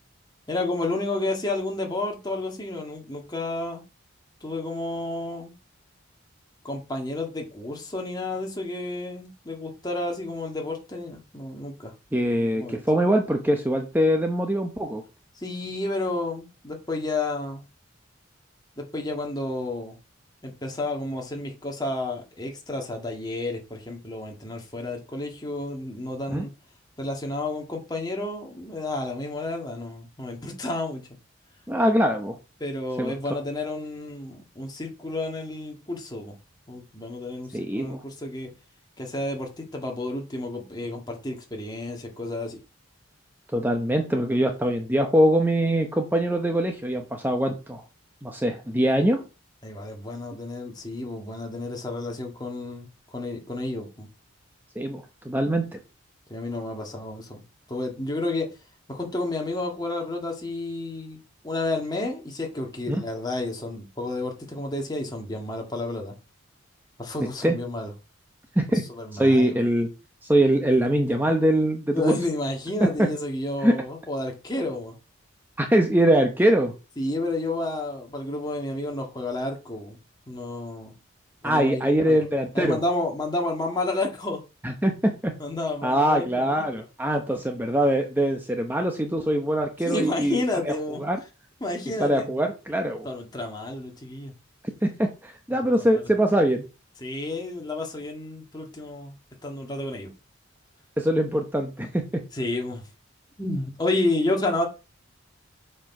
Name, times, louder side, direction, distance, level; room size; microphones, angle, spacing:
voice 1, 0.5-3.8 4.4-5.5 6.6-11.9 12.3-12.8 15.4-17.6 18.8-20.0 20.4-26.5 27.0-31.0 32.6-36.4 36.7-38.5 39.0-42.6 49.6-54.1 56.3-57.4 57.7-58.5 58.9-66.2 67.0-67.9 68.7-69.6 71.8-75.0 77.0-80.0 80.3-80.9 81.4-82.3 82.5-84.4 85.4-86.8 89.8-91.0 91.6-92.3 93.0-94.3 95.5-96.1 97.0-99.2 99.4-100.1 102.3-102.8 103.4-104.7, left 2 dB, 20° left, 1.8 m, -31 dB
voice 2, 12.1-15.0 26.3-26.4 31.7-32.4 33.0-33.1 37.5-38.0 43.5-47.8 48.2-49.2 54.8-55.8 62.9-63.0 67.4-67.6 68.6-68.8 69.1-69.9 70.3-72.1 72.8-73.1 73.6-73.8 75.6-76.7 81.4-82.8 84.6-85.3 85.8-90.7 91.0-91.2 92.0-93.1 94.8-96.6 101.0-102.2, right 1 dB, 10° right, 0.8 m, -23 dB
7.5 x 4.5 x 5.9 m
head